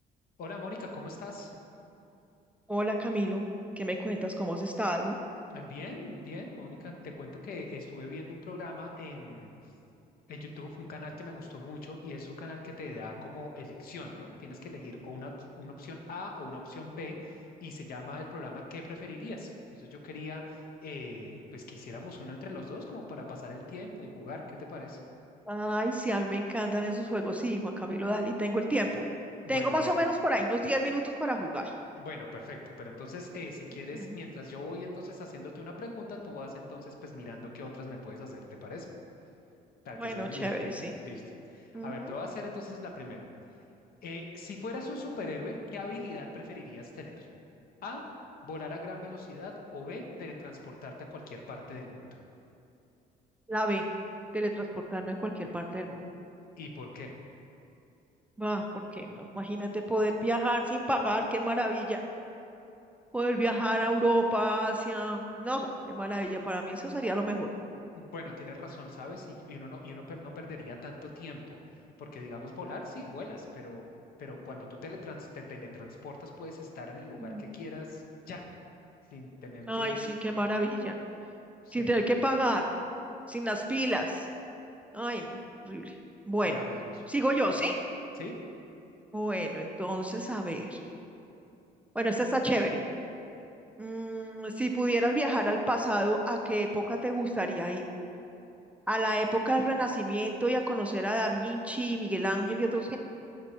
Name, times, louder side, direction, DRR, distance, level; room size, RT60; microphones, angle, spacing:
voice 1, 0.4-1.5 5.5-9.5 10.3-25.0 29.4-30.0 31.9-38.9 39.8-40.8 41.0-41.2 41.5-43.3 44.0-47.3 47.8-48.0 48.4-52.2 56.6-57.1 67.9-71.6 72.0-73.8 74.2-78.4 79.1-80.0 81.6-81.9 86.4-87.0 88.1-88.3, left 2 dB, 60° left, 2 dB, 0.8 m, -41 dB
voice 2, 2.7-3.5 3.8-5.2 25.5-29.0 29.5-31.7 33.9-34.2 40.0-40.9 41.7-42.1 53.5-53.9 54.3-56.1 58.4-62.0 63.1-67.5 77.2-77.4 79.7-81.0 81.7-82.6 83.3-84.3 84.9-85.4 85.6-85.9 86.3-86.6 87.1-87.8 89.1-90.8 91.9-92.8 93.8-97.8 98.9-103.0, right 1 dB, 10° right, 2 dB, 0.3 m, -30 dB
5.2 x 4.4 x 4.2 m, 2.8 s
cardioid pair, 110°, 17 cm